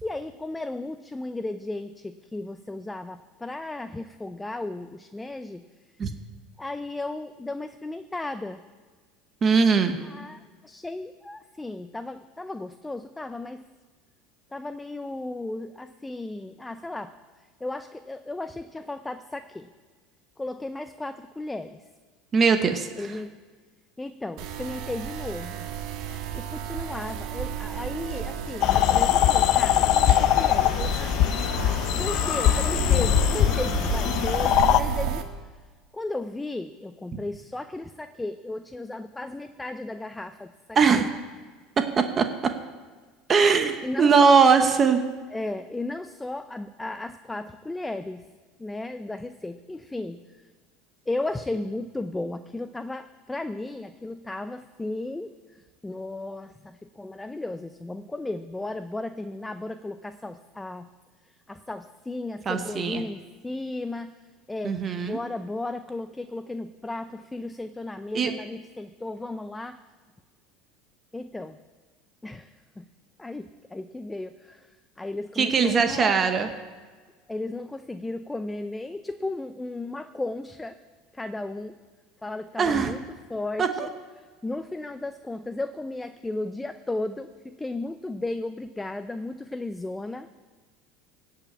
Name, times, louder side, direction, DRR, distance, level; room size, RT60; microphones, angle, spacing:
voice 1, 0.0-5.6 6.6-8.6 10.0-13.6 14.5-17.1 17.6-19.7 20.4-21.8 23.0-23.3 24.0-25.7 26.3-31.1 31.9-35.3 35.9-40.5 40.9-41.1 43.8-44.2 45.3-48.2 48.6-50.2 51.1-55.3 55.8-60.9 61.5-64.2 64.5-69.8 71.1-71.6 72.2-72.5 72.8-72.9 73.2-74.7 75.0-76.3 77.3-80.8 81.1-81.7 82.2-83.0 83.3-83.7 84.4-90.4, left 2 dB, 10° left, 10 dB, 0.5 m, -35 dB
voice 2, 9.4-10.0 22.3-23.2 40.7-41.1 42.2-42.3 43.3-45.0 62.5-63.0 64.6-65.2 68.1-68.3 75.4-76.5 82.6-82.9 83.6-83.9, right 5 dB, 30° right, 7 dB, 1.0 m, -20 dB
sound 1, 24.4-35.2, right 8 dB, 65° right, 1.4 m, -33 dB
sound 2, 28.6-34.8, left 11 dB, 55° left, 0.6 m, -22 dB
15.5 x 5.8 x 8.4 m, 1.4 s
supercardioid pair, 120°, 0 cm